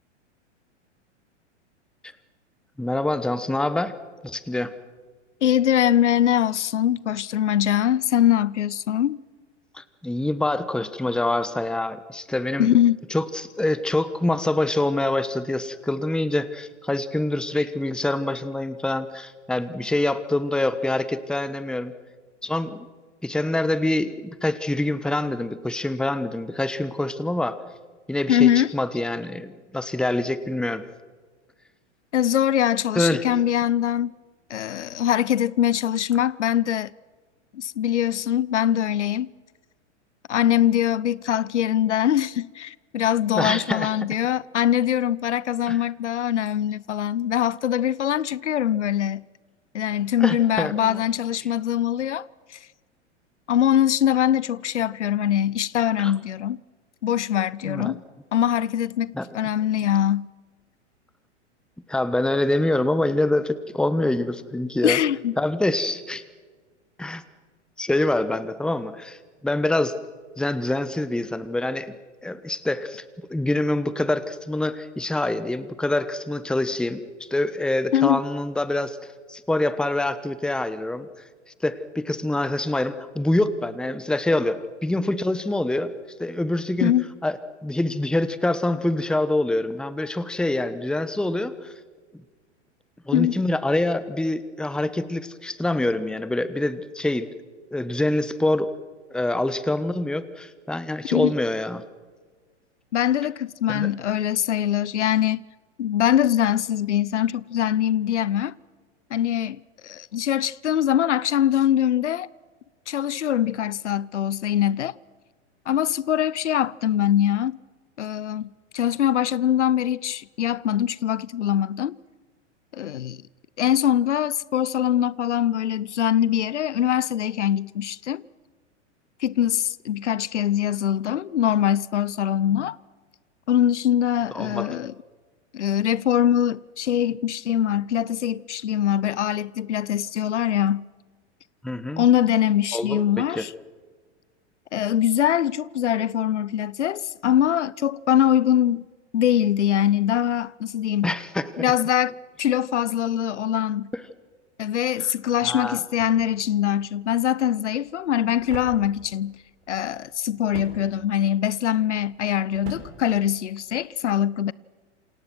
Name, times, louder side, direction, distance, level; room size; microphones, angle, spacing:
voice 1, 2.8-3.9 4.2-4.7 9.7-12.7 13.1-21.9 22.4-22.9 23.2-27.6 28.1-30.8 32.9-33.2 43.3-43.9 45.7-45.8 50.2-51.0 56.0-56.1 57.7-58.0 59.1-59.3 61.9-65.0 65.4-66.2 67.0-67.2 67.8-69.2 69.4-70.0 70.4-71.9 72.2-73.0 73.3-79.0 79.3-81.1 81.6-85.9 86.2-86.9 87.2-87.4 87.6-91.7 93.1-97.3 97.7-98.7 99.1-101.8 103.7-103.9 134.3-134.8 141.6-142.0 142.7-143.4 151.0-151.5 153.9-154.0 155.4-155.8, left 1 dB, ahead, 1.2 m, -25 dB
voice 2, 5.4-9.2 12.6-13.0 28.3-28.7 32.1-34.1 34.5-36.9 37.5-39.3 40.3-49.2 49.7-52.3 52.5-52.6 53.5-56.6 57.0-58.0 58.3-60.3 64.8-65.4 77.9-78.2 86.8-87.0 93.1-93.3 101.1-101.3 102.9-105.4 105.8-108.5 109.1-112.3 112.9-114.9 115.7-117.6 118.0-122.0 122.7-123.2 123.6-128.2 129.2-132.8 133.5-134.9 135.5-140.9 142.0-143.5 144.7-148.9 149.1-151.1 151.6-152.1 152.4-153.9 154.6-159.4 159.7-164.5, left 10 dB, 75° left, 0.8 m, -22 dB
sound 1, 155.2-164.0, right 5 dB, 50° right, 6.7 m, -44 dB
28.5 x 27.5 x 6.2 m
figure-of-eight pair, 100°, 35 cm